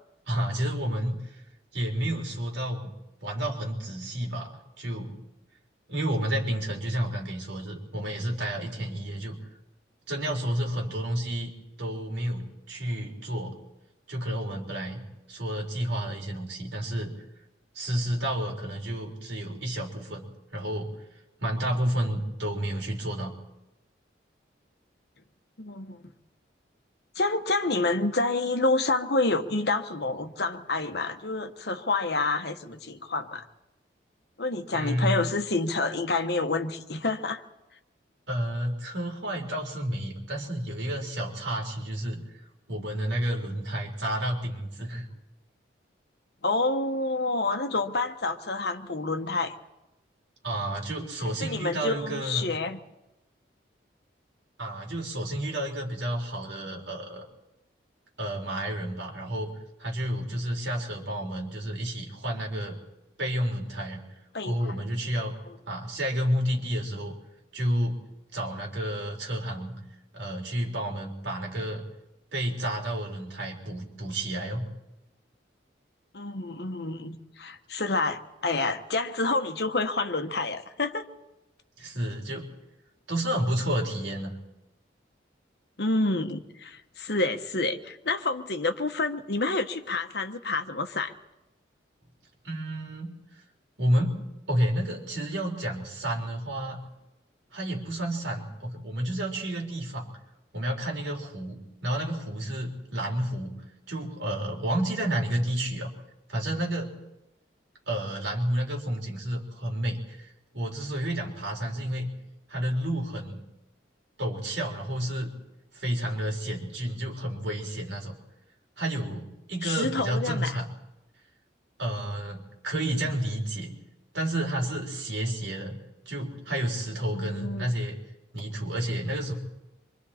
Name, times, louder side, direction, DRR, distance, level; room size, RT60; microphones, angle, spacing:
voice 1, 0.3-1.4 1.7-2.9 3.2-4.5 4.8-5.2 5.9-9.4 10.1-11.5 11.8-13.6 14.1-15.0 15.3-17.1 17.7-20.2 20.5-21.0 21.4-23.3 34.7-35.2 38.3-42.3 42.7-45.1 50.4-52.5 54.6-57.3 58.2-59.5 59.8-62.8 63.2-64.0 64.4-65.3 65.7-67.1 67.5-68.0 68.3-69.8 70.1-71.8 72.3-74.6 81.8-82.5 83.1-84.4 92.4-93.1 93.8-94.2 94.5-96.8 97.5-100.1 100.5-103.6 103.9-105.9 106.3-107.0 107.9-112.1 112.5-113.4 114.2-115.3 115.7-118.2 118.8-120.7 121.8-123.8 124.1-125.8 126.1-128.0 128.3-129.3, right 1 dB, 75° right, 0 dB, 4.0 m, -30 dB
voice 2, 25.6-26.1 27.1-33.5 34.4-37.4 46.4-49.5 51.2-52.8 64.3-64.6 76.1-81.0 85.8-91.1 119.6-120.6 127.1-127.7, left 3 dB, 60° left, 7 dB, 1.2 m, -28 dB
26.0 x 24.0 x 4.4 m, 0.96 s
head